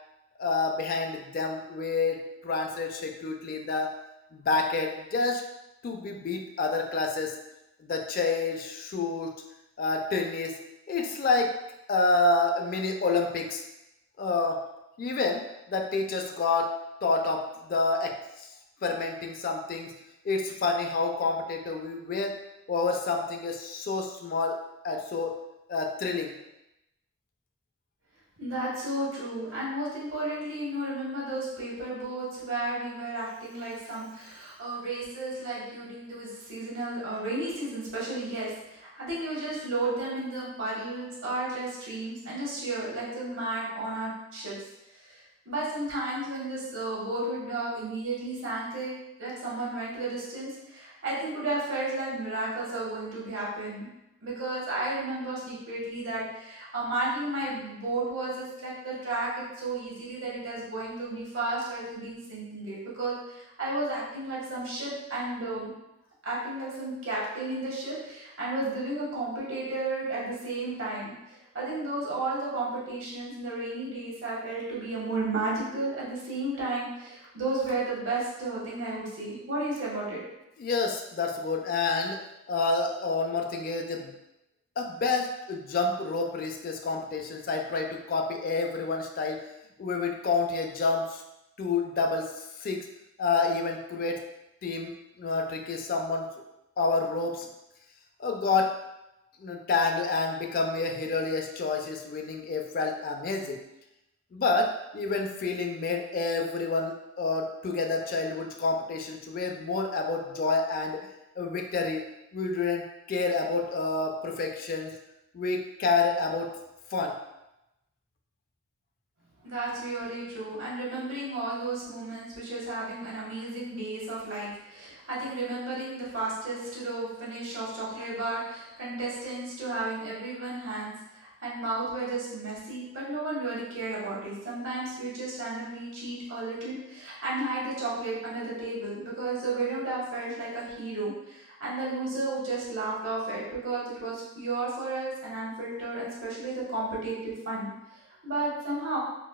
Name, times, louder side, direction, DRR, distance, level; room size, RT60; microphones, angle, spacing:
voice 1, 0.4-3.9 4.3-5.4 5.8-7.4 7.8-9.3 9.8-10.5 10.9-11.5 11.9-13.6 14.2-14.6 15.0-16.7 17.0-18.5 18.8-19.9 20.2-22.4 22.7-24.6 24.8-25.4 25.7-26.3 80.6-82.2 82.5-84.1 84.8-89.5 89.8-91.2 91.6-92.9 93.2-94.2 94.6-96.3 96.8-97.5 98.2-98.7 99.4-103.6 104.3-111.1 111.4-114.9 115.3-116.5 116.9-117.2, left 3 dB, 45° left, 3 dB, 0.3 m, -28 dB
voice 2, 28.4-44.5 45.0-48.9 49.2-53.9 54.2-65.7 66.2-80.2 119.4-149.0, right 2 dB, 75° right, -5 dB, 1.1 m, -33 dB
4.0 x 2.2 x 2.2 m, 0.90 s
head